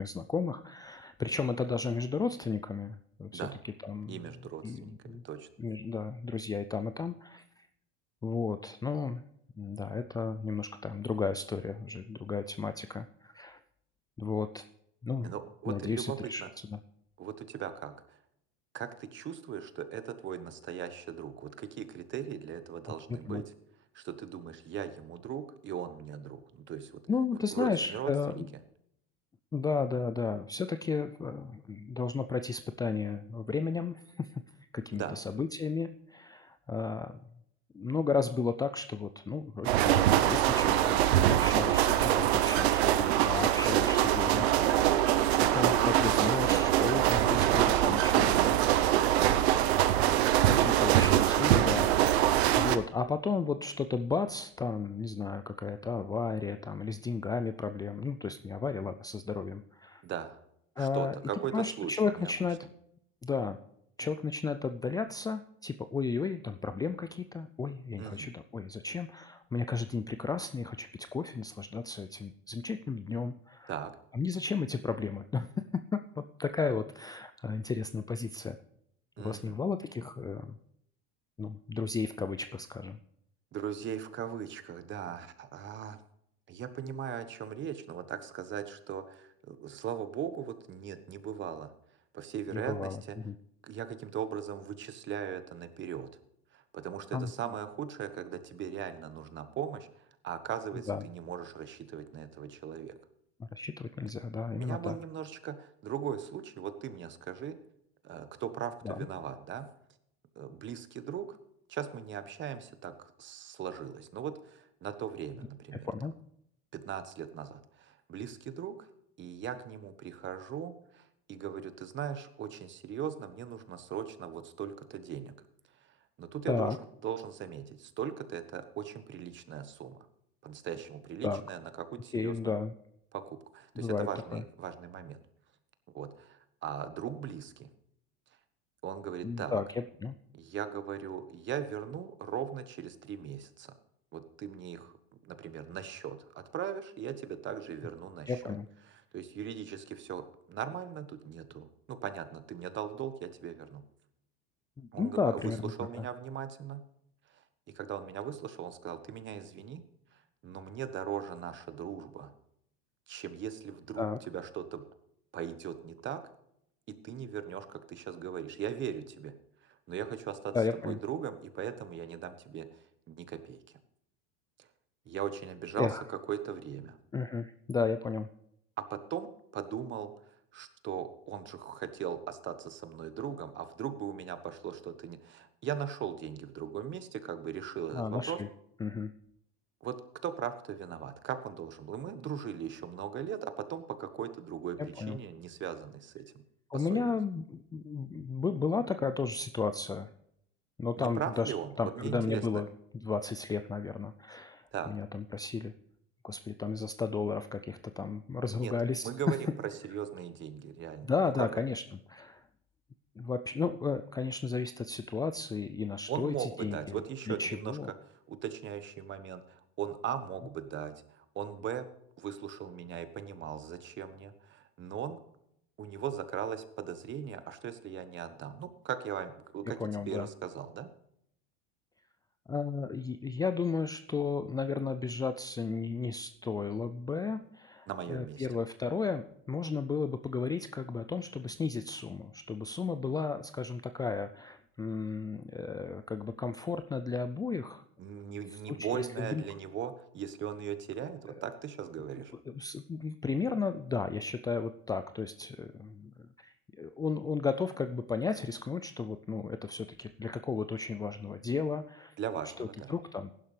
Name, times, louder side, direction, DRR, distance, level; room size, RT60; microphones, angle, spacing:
voice 1, 0.0-4.2 4.6-5.2 5.6-7.7 8.2-9.2 9.6-13.6 14.2-14.7 15.0-15.3 15.7-16.4 16.7-16.8 23.3-23.4 27.1-28.5 29.5-34.4 34.7-37.1 37.7-44.9 45.3-48.6 50.5-52.2 52.6-60.0 60.8-61.1 61.5-62.6 63.2-63.6 64.0-73.7 74.1-75.5 75.9-78.6 79.2-80.6 81.4-83.0 92.5-93.3 97.1-97.3 100.9-101.0 103.4-105.0 108.8-108.9 115.8-116.1 126.5-126.8 131.2-131.4 132.1-132.7 133.8-134.4 139.2-140.1 148.3-148.6 154.8-156.0 164.0-164.2 170.5-171.0 175.8-176.0 177.1-178.3 187.9-188.5 188.8-189.1 194.8-195.2 196.7-200.1 200.8-202.7 202.9-205.7 206.2-209.4 211.1-211.8 212.1-212.5 213.2-217.0 217.3-217.9 229.8-230.3 232.5-247.8 248.5-249.4 252.3-256.1 256.4-262.1 262.6-263.3, left 5 dB, 10° left, 11 dB, 0.4 m, -34 dB
voice 2, 4.1-5.5 15.2-16.5 17.2-18.2 18.7-23.5 23.9-27.0 27.5-28.4 34.9-35.2 44.3-44.7 47.6-48.6 48.9-49.8 60.0-60.4 60.8-61.9 62.2-62.3 68.0-68.3 73.7-73.9 79.2-79.6 83.5-86.0 86.5-91.7 92.1-93.1 93.6-96.1 96.5-99.9 100.2-103.0 104.5-107.6 108.0-109.7 110.4-111.4 111.7-115.9 116.7-118.7 119.2-125.3 126.2-126.7 127.0-130.0 130.4-132.5 133.1-135.2 135.9-137.7 138.8-139.6 140.3-143.7 144.1-144.9 145.2-148.4 148.8-153.8 154.9-155.4 155.8-156.8 157.7-159.8 160.4-162.3 163.1-164.8 165.3-166.2 167.0-169.4 169.9-170.5 170.8-172.7 173.1-173.6 175.1-177.0 178.9-180.1 180.5-188.4 189.8-190.0 190.2-196.2 196.7-197.1 201.0-202.6 204.7-204.9 208.6-208.7 209.0-209.5 209.8-211.1 211.4-211.5 216.1-217.7 218.3-221.8 222.2-225.2 225.8-229.8 230.1-230.9 237.9-238.5 248.0-252.3 262.2-262.9, right 9 dB, 35° right, 12 dB, 1.2 m, -39 dB
sound 1, 39.6-52.8, right 12 dB, 80° right, 0.9 m, -24 dB
15.5 x 11.5 x 3.3 m, 0.73 s
supercardioid pair, 110°, 32 cm